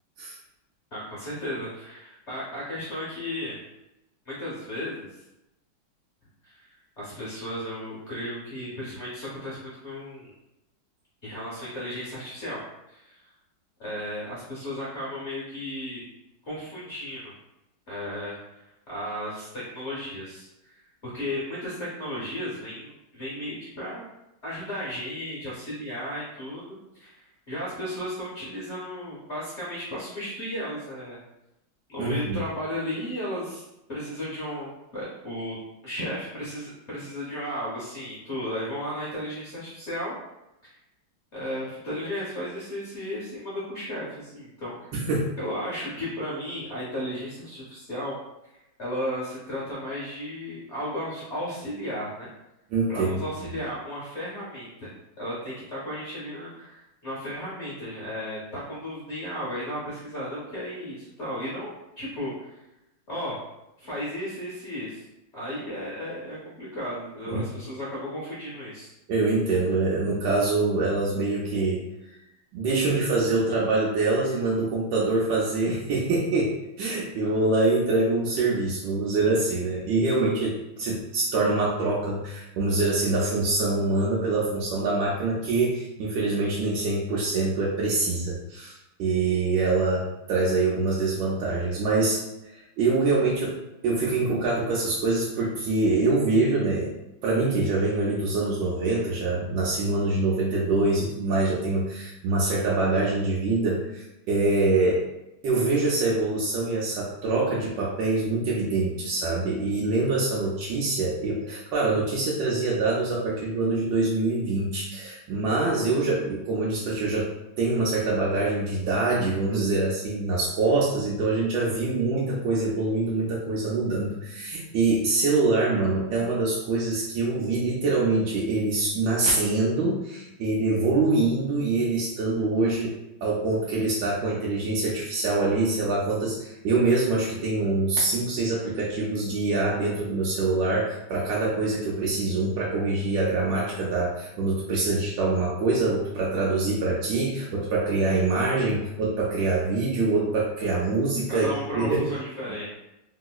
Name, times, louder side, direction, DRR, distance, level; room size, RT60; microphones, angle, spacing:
voice 1, 0.9-3.6 4.3-5.2 6.4-6.7 7.0-10.3 11.2-12.6 12.9-13.2 13.8-16.0 16.4-17.3 17.9-24.0 24.4-27.1 27.5-31.2 31.9-33.6 33.9-35.6 35.8-40.1 40.6-40.7 41.3-44.9 45.4-48.2 48.8-52.3 52.9-54.9 55.2-62.6 63.1-63.4 63.8-65.0 65.3-68.9 151.3-152.7, equal, 70° left, -7 dB, 0.6 m, -34 dB
voice 2, 32.0-32.4 44.9-45.2 52.7-53.2 67.3-67.4 69.1-71.8 72.5-92.2 92.5-93.6 93.8-96.9 97.2-105.0 105.4-132.9 133.2-151.5 151.7-152.1, right 3 dB, 75° right, -5 dB, 1.1 m, -25 dB
3.1 x 2.8 x 2.3 m, 0.91 s
omnidirectional pair, 2.3 m